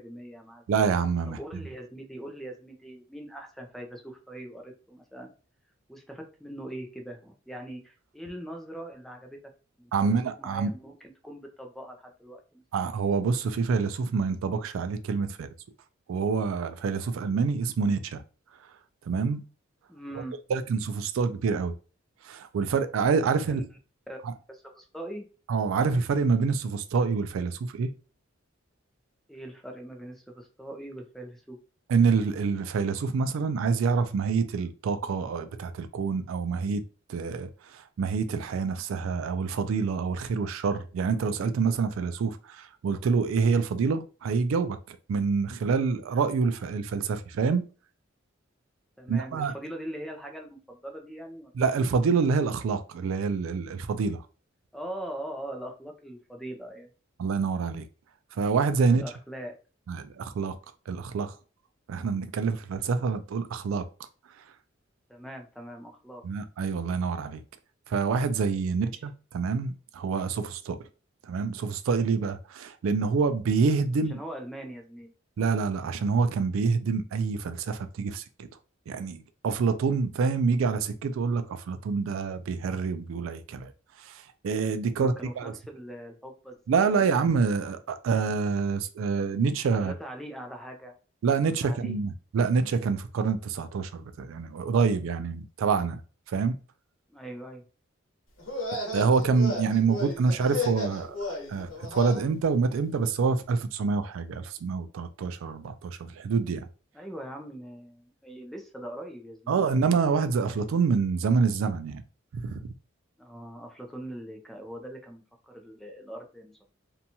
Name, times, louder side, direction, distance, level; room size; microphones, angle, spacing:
voice 1, 0.0-0.6 1.3-5.3 5.9-9.4 9.8-12.6 19.9-20.4 23.5-23.6 24.1-24.2 24.5-25.3 29.3-31.6 49.0-51.5 54.7-56.9 58.9-59.6 65.1-66.2 68.8-68.9 74.1-75.1 84.9-87.1 89.7-90.9 91.6-91.9 97.1-97.6 106.9-109.6 113.2-116.7, right 1 dB, ahead, 0.4 m, -41 dB
voice 2, 0.7-1.4 9.9-10.7 12.7-15.5 16.1-18.2 19.1-19.4 20.5-21.8 22.2-23.6 24.2-24.3 25.5-27.9 31.9-36.8 37.1-47.7 49.1-49.5 51.6-54.2 57.2-57.8 58.3-59.0 59.9-60.6 60.9-61.3 61.9-63.9 66.2-67.4 67.9-70.8 71.3-74.2 75.4-78.5 78.9-83.7 84.0-85.5 86.7-89.9 91.2-96.0 96.3-96.6 98.9-101.2 101.5-106.6 109.5-112.0 112.3-112.6, right 5 dB, 85° right, 0.3 m, -27 dB
sound 1, 98.4-102.2, left 2 dB, 80° left, 1.0 m, -34 dB
2.7 x 2.2 x 2.7 m
head